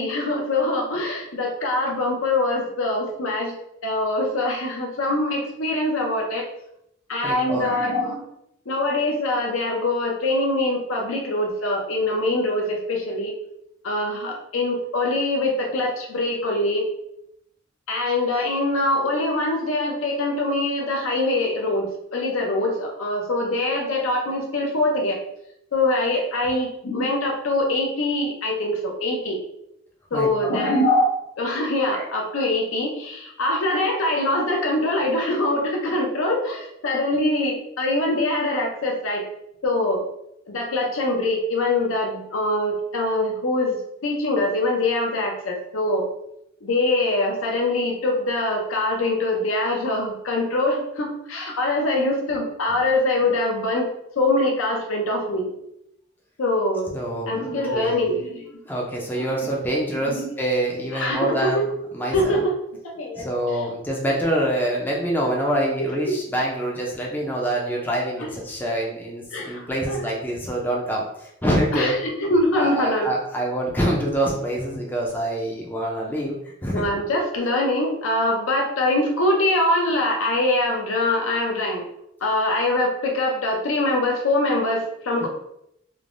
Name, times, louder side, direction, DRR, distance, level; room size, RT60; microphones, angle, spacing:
voice 1, 0.0-3.5 3.8-6.5 7.1-8.2 8.7-13.4 13.8-16.9 17.9-25.2 25.7-29.4 30.1-31.0 31.4-39.3 39.6-40.0 40.5-46.1 46.6-55.5 56.4-56.9 57.3-58.5 59.2-59.5 60.2-60.3 60.9-61.7 62.1-62.5 62.8-63.3 66.1-66.2 68.2-68.3 69.3-70.0 71.7-73.1 76.7-81.9 82.2-85.3, left 2 dB, 80° left, 1 dB, 0.6 m, -23 dB
voice 2, 7.2-7.7 30.1-30.6 31.9-32.1 56.9-57.3 57.7-58.1 58.6-61.7 61.9-62.4 63.2-72.0 72.5-76.9, right 1 dB, 10° left, -2 dB, 0.4 m, -25 dB
3.2 x 2.0 x 2.5 m, 0.78 s
head